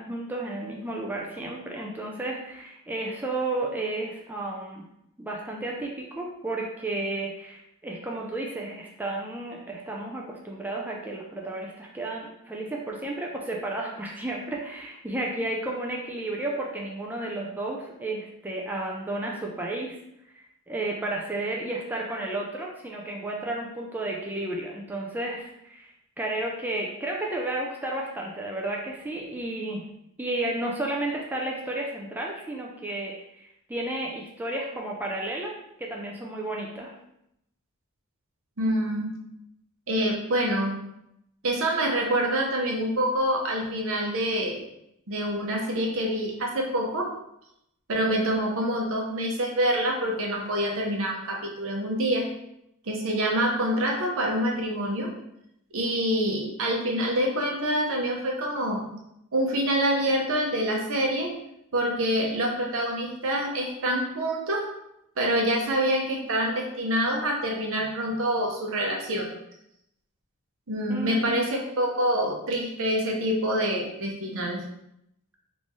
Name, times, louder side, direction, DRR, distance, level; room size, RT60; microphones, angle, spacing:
voice 1, 0.0-4.8 5.2-20.0 20.3-20.4 20.7-25.9 26.2-29.8 30.2-35.5 35.8-36.9 70.9-71.4, right 2 dB, 10° right, -2 dB, 0.4 m, -32 dB
voice 2, 38.6-39.1 39.9-40.7 41.4-44.6 45.1-47.1 47.9-52.3 52.8-55.1 55.7-58.9 59.3-61.3 61.7-64.7 65.2-69.3 70.7-74.6, right 1 dB, 65° right, 0 dB, 0.8 m, -26 dB
3.5 x 2.6 x 3.1 m, 0.80 s
head